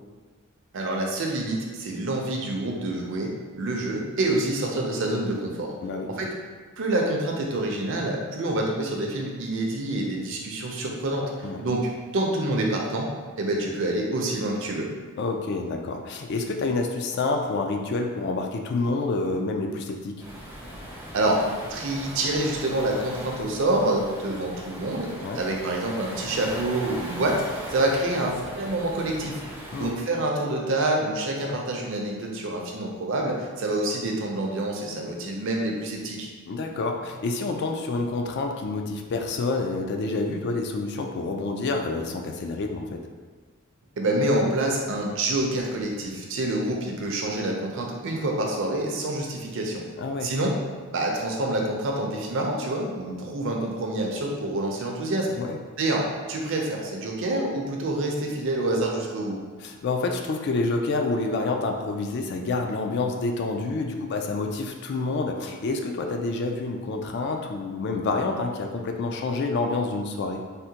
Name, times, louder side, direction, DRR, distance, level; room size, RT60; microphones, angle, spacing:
voice 1, 0.7-5.7 6.2-6.3 6.8-13.1 13.4-14.9 21.1-29.4 29.7-36.3 44.0-49.8 50.2-50.6 50.9-55.3 55.8-59.4, right 1 dB, 60° right, 0 dB, 0.5 m, -27 dB
voice 2, 15.2-20.2 25.2-25.4 29.7-29.9 36.5-43.0 50.0-50.3 55.4-55.6 59.6-70.4, left 3 dB, 50° left, 3 dB, 0.3 m, -28 dB
Waves surf, 20.2-30.0, equal, 10° right, 0.5 m, -39 dB
3.6 x 2.1 x 2.8 m, 1.5 s
head